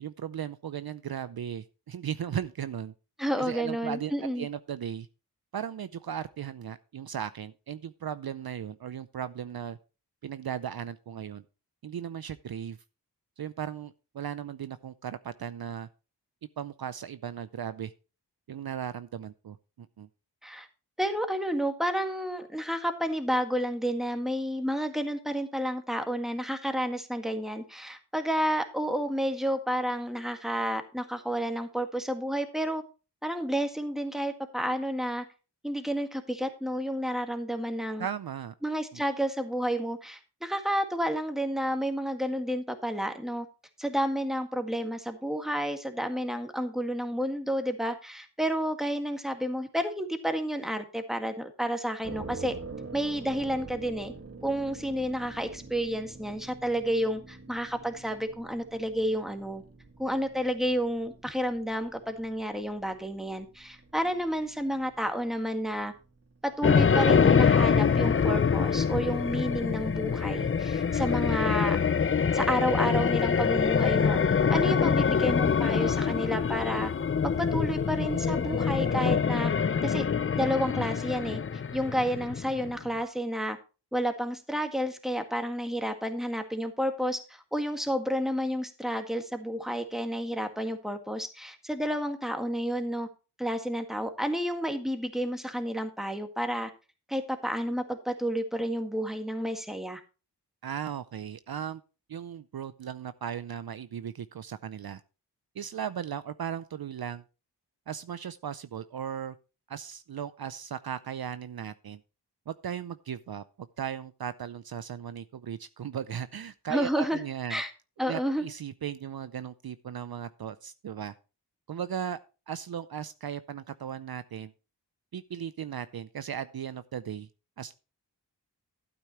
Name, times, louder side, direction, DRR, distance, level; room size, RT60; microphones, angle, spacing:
voice 1, 0.0-2.9 3.4-5.1 5.5-9.8 10.2-11.4 11.8-12.8 13.4-15.9 16.6-17.9 18.5-20.1 38.0-38.5 38.9-39.0 100.6-101.8 102.1-105.0 105.6-107.2 107.9-109.4 109.7-112.0 112.5-117.6 118.0-121.1 121.7-122.2 122.5-124.5 125.1-127.3 127.6-127.7, right 9 dB, 60° right, 13 dB, 0.6 m, -37 dB
voice 2, 3.2-4.5 20.4-20.7 21.0-32.8 33.2-35.3 35.6-38.1 38.6-43.5 43.8-52.6 52.9-54.1 54.4-59.6 60.0-65.9 66.4-71.8 72.3-74.2 74.5-76.9 77.2-79.5 79.8-80.1 80.4-81.4 81.7-83.6 83.9-93.1 93.4-96.7 97.1-100.0 116.7-117.2 117.5-117.7 118.0-118.5, equal, ahead, 6 dB, 1.8 m, -30 dB
sound 1, 52.0-66.8, right 3 dB, 35° right, 1.8 m, -47 dB
sound 2, 66.6-82.9, left 6 dB, 30° left, 0.5 m, -25 dB
12.0 x 9.0 x 3.0 m, 0.32 s
cardioid pair, 55°, 41 cm